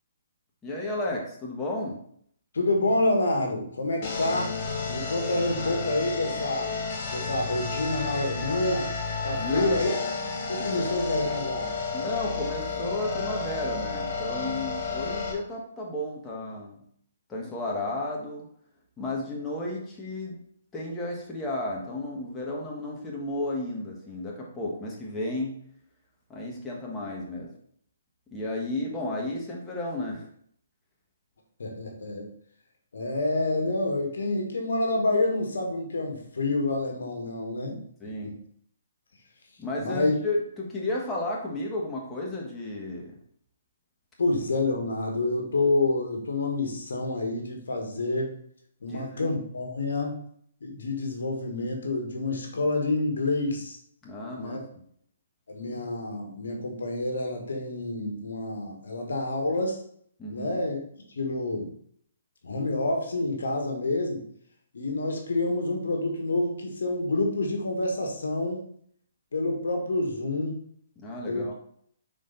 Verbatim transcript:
E aí, Alex, tudo bom? Tudo bom, Leonardo? Como é que tá? Eu tô querendo voltar aí dessa, dessa rotina maluquinha. Tá frio aí? O que começou por aí agora? Não, começou a primavera, né? Então, hoje o dia tá, tá bom, tá, tá ensolarado, mas de noite tende a esfriar. Então, não- o verão não, não firmou ainda, assim, daqui a pouco, mês que vem, aí esquenta mais mesmo. E aí, bom, aí sempre verão, né? É, não, quem, quem mora na Bahia não sabe o que é um frio alemão, não, né? Sim. Mas eh, Mas, tu tu queria falar comigo alguma coisa de. pois é, Leonardo, eu tô, eu tô numa missão aí de fazer uma de... campanha de desenvolvimento de uma escola de inglês, Ah, né? massa. A minha, minha companheira, ela tem uma, ela dá aulas, Uhum. né, estilo home office, em casa mesmo, e nós criamos um produto novo que são grupos de conversação pelo próprio Zoom, Ah, pelo, legal.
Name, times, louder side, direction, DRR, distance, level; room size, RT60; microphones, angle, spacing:
voice 1, 0.6-2.0 9.3-9.7 10.6-10.8 11.9-16.8 17.3-18.5 19.0-20.4 20.7-25.5 26.3-27.5 28.3-30.3 38.0-38.3 39.6-43.1 48.9-49.3 54.0-54.7 60.2-60.6 71.0-71.5, left 2 dB, 15° left, -3 dB, 1.5 m, -33 dB
voice 2, 2.5-4.5 4.9-6.8 7.1-8.9 9.2-9.9 10.5-11.7 31.6-32.3 32.9-37.8 38.2-38.3 39.8-40.1 44.2-48.3 48.8-50.2 50.6-53.8 54.4-54.6 55.5-59.8 60.3-60.8 61.1-61.7 62.4-64.2 64.7-68.6 69.3-70.6 71.2-71.5, left 2 dB, 80° left, 2 dB, 1.6 m, -28 dB
sound 1, 4.0-15.3, left 4 dB, 40° left, 1.6 m, -31 dB
5.8 x 4.4 x 4.0 m, 0.64 s
hypercardioid pair, 140°, 0 cm